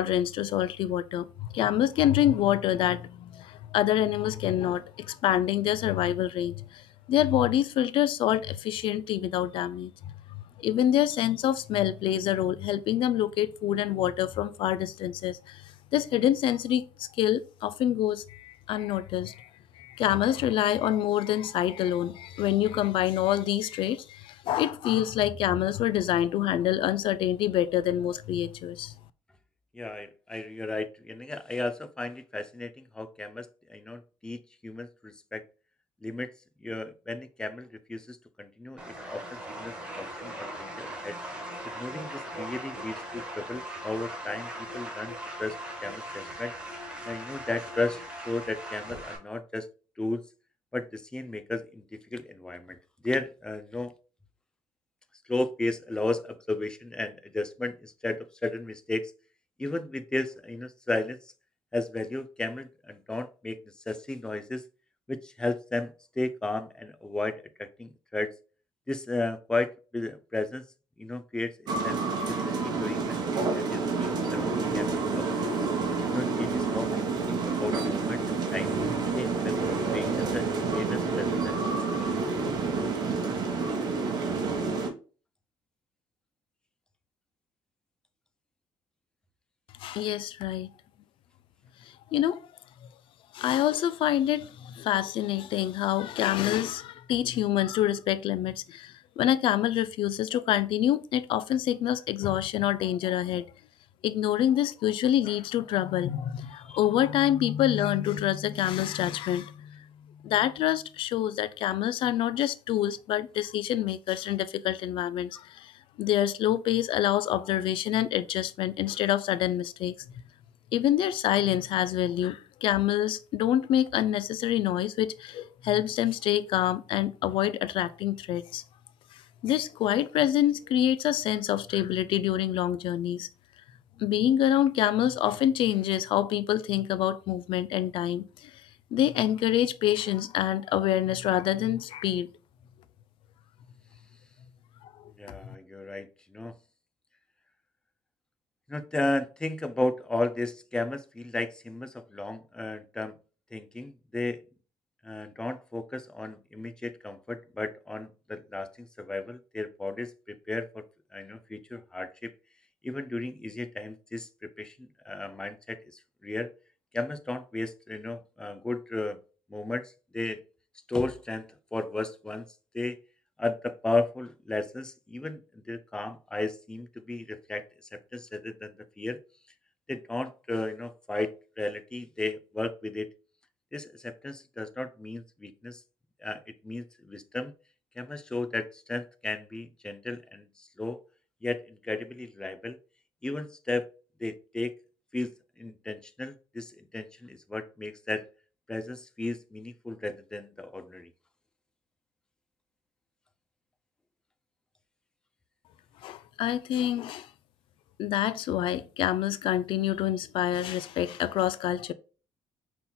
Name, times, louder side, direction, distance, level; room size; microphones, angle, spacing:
voice 1, 0.0-9.9 10.6-15.6 15.9-19.5 19.8-28.9 89.8-90.7 92.1-92.4 93.3-103.5 104.0-109.8 110.2-115.7 116.0-120.0 120.7-128.6 129.1-133.3 134.0-138.5 138.9-142.3 206.0-207.3 208.0-211.9, left 12 dB, 70° left, 0.4 m, -26 dB
voice 2, 29.7-35.4 36.0-36.3 36.6-38.8 39.0-41.2 41.6-44.5 44.7-45.1 45.4-45.6 45.8-46.6 47.0-49.7 50.0-50.2 50.7-52.8 53.0-53.9 55.3-59.1 59.6-61.2 61.7-63.6 63.9-64.6 65.1-68.3 68.9-70.6 71.0-72.0 72.3-75.5 76.1-76.9 77.3-78.8 79.1-82.1 106.5-106.8 145.2-146.5 148.7-153.2 153.5-154.4 155.0-160.8 161.1-162.3 162.8-165.8 166.2-166.5 166.9-169.2 169.5-170.4 170.9-172.5 172.7-173.0 173.4-177.7 177.9-179.2 179.9-183.1 183.7-185.8 186.2-187.5 188.0-191.0 191.4-192.8 193.2-193.9 194.2-194.8 195.1-198.3 198.7-201.1, left 2 dB, 10° left, 0.4 m, -34 dB
sound 1, 38.8-49.2, equal, 10° right, 1.5 m, -39 dB
sound 2, 71.7-84.9, right 4 dB, 50° right, 1.3 m, -29 dB
5.5 x 4.2 x 2.3 m
cardioid pair, 145°, 9 cm